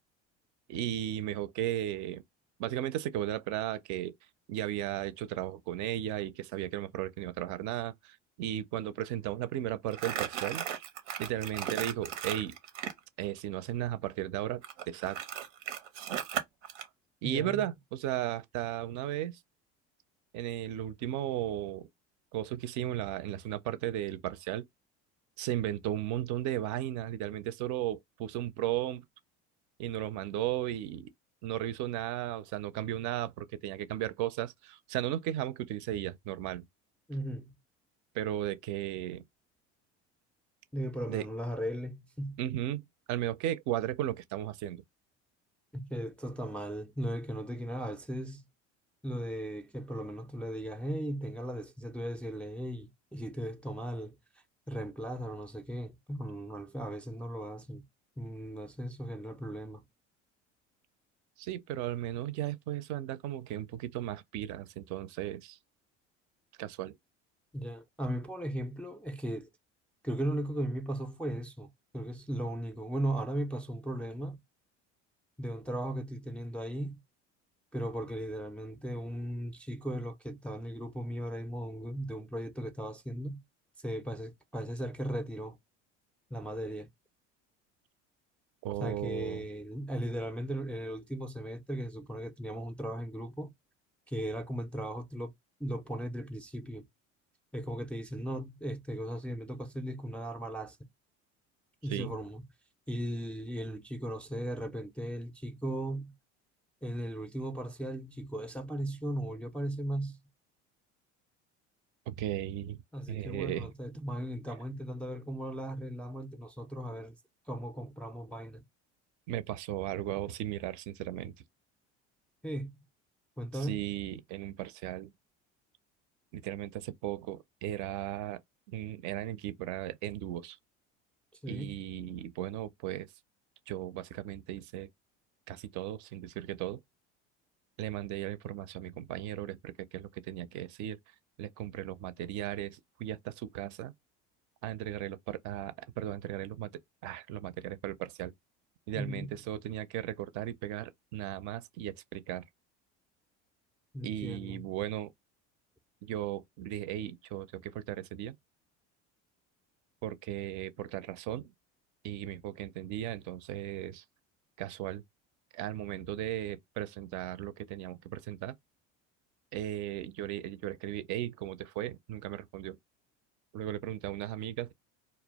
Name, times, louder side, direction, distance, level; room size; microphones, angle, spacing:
voice 1, 0.7-2.2 2.6-4.2 4.5-10.6 11.2-12.6 13.2-15.2 17.2-19.4 20.3-21.9 22.3-24.6 25.4-29.0 29.8-31.1 31.4-36.7 38.1-39.2 41.1-41.3 42.4-42.8 43.1-44.8 61.4-65.6 66.6-67.0 88.6-89.4 101.9-102.1 112.1-112.8 113.1-113.7 119.3-121.3 123.5-125.1 126.3-128.4 128.7-130.6 131.5-133.1 133.7-134.9 135.5-136.8 137.8-141.0 141.4-143.9 144.6-146.7 147.0-148.3 148.9-152.4 154.0-155.1 156.0-158.4 160.0-161.4 162.0-164.0 164.6-165.0 165.5-168.5 169.5-172.8 173.5-174.7, right 12 dB, 60° right, 0.5 m, -36 dB
Crumpling crinkling, 9.9-13.0 14.6-16.9, right 9 dB, 90° right, 0.7 m, -36 dB
voice 2, 17.2-17.7 37.1-37.6 40.7-42.4 45.7-48.5 49.0-54.2 54.7-57.8 58.2-59.8 67.5-69.5 70.0-74.4 75.4-77.0 77.7-83.4 83.8-85.6 86.3-86.9 88.8-93.5 94.1-95.3 95.6-96.8 97.5-100.9 101.8-102.4 102.9-106.1 106.8-110.2 112.9-117.2 117.5-118.6 122.4-122.8 123.4-123.8 131.4-131.7 148.9-149.4 153.9-154.6, right 1 dB, 5° left, 0.3 m, -37 dB
2.3 x 2.0 x 3.4 m
supercardioid pair, 85°, 34 cm